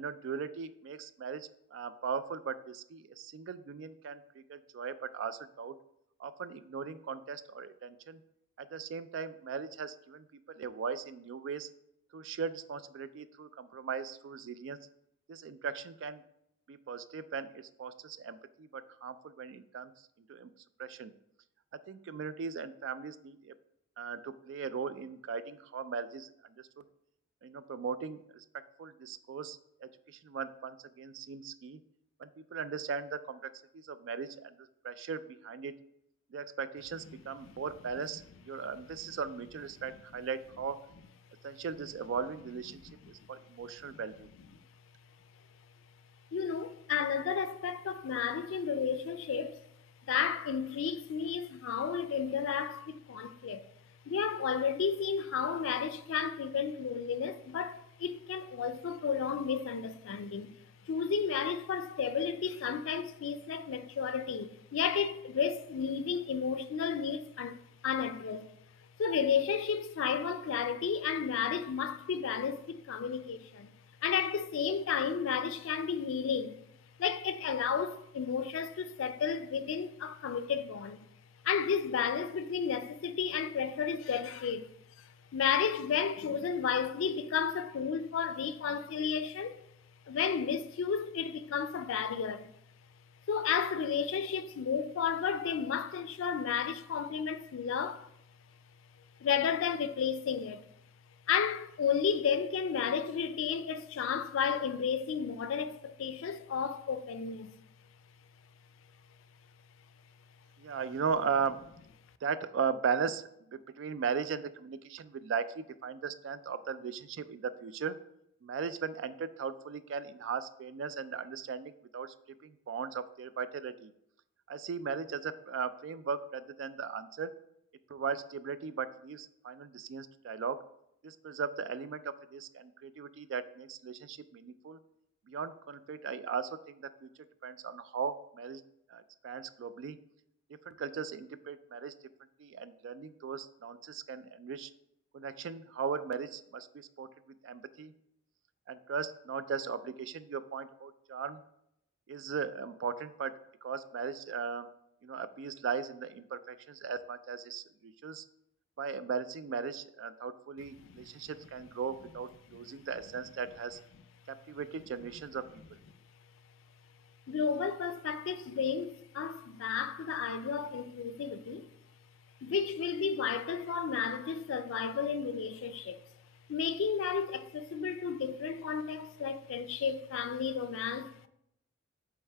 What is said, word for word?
You know, duality makes marriage uh, powerful but risky. A single union can trigger joy but also doubt, often ignoring context or attention. At the same time, marriage has given people a voice in new ways through shared responsibility, through compromise, through resilience. This interaction can be positive when it fosters empathy, but harmful when it turns into im- suppression. I think communities and families need a, uh, to play a role in guiding how marriage is understood. You know, promoting respectful discourse, education one, once again seems key. When people understand the complexities of marriage and the pressure behind it, their expectations become more balanced. Your emphasis on mutual respect highlight how essential this evolving relationship is for emotional well-being. You know, another aspect of marriage in relationships that intrigues me is how it interacts with conflict. We have already seen how marriage can prevent loneliness, but it can also prolong misunderstanding. Choosing marriage for stability sometimes feels like maturity, yet it risks leaving emotional needs un- unaddressed. So relationships thrive on clarity and marriage must be balanced with communication. And at the same time, marriage can be healing. Like it allows emotions to settle within a committed bond. And this balance between necessity and pressure is delicate. Marriage, when chosen wisely, becomes a tool for reconciliation. When misused, it becomes a barrier. So, as relationships move forward, they must ensure marriage complements love rather than replacing it. And only then can marriage retain its charms while embracing modern expectations of openness. Yeah, you know, uh, that uh, balance be- between marriage and the communication will likely define the strength of the relationship in the future. Marriage, when entered thoughtfully, can enhance fairness and understanding without stripping bonds of their vitality. I see marriage as a uh, framework rather than the answer. It provides stability but leaves final decisions to dialogue. This preserves the element of risk and creativity that makes relationship meaningful. Beyond conflict, I also think the future depends on how marriage uh, expands globally. Different cultures interpret marriage differently, and learning those nuances can enrich connection. However, marriage must be supported with empathy and trust, not just obligation. Your point about charm is uh, important, but because marriage, uh, you know, appeals lies in the imperfections as much as its rituals. By embarrassing marriage uh, thoughtfully, relationships can grow without losing the essence that has captivated generations of people. Global perspectives brings us back to the idea of inclusivity, which will be vital for marriage's survival in relationships. Making marriage accessible to different contexts like friendship, family, romance,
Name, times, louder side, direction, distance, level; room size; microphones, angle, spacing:
voice 1, 0.0-4.2 4.5-5.7 6.2-8.2 8.6-11.7 12.1-14.8 15.3-16.2 16.7-19.9 20.3-20.5 20.8-21.1 21.9-23.5 24.0-26.6 27.4-31.8 32.2-35.7 36.3-40.8 41.4-42.8 43.1-44.3 110.6-111.6 112.2-118.0 118.4-122.1 122.4-123.9 124.5-127.3 127.9-130.6 131.0-134.8 135.3-137.1 137.4-138.6 138.9-140.0 140.7-141.9 142.4-144.7 145.1-147.1 147.4-147.9 148.7-151.4 152.1-153.3 153.6-154.7 155.0-158.3 158.8-163.8 164.3-165.4, right 6 dB, 70° right, 0.3 m, -38 dB
voice 2, 46.3-49.6 50.1-53.7 54.1-60.6 60.8-68.5 69.0-73.7 74.0-76.6 77.0-81.1 81.4-84.7 85.0-89.6 90.1-92.5 93.3-98.1 99.2-100.6 101.3-107.6 160.8-161.0 167.3-171.7 172.4-176.0 176.5-181.3, left 7 dB, 85° left, 0.4 m, -32 dB
7.9 x 3.6 x 3.3 m
head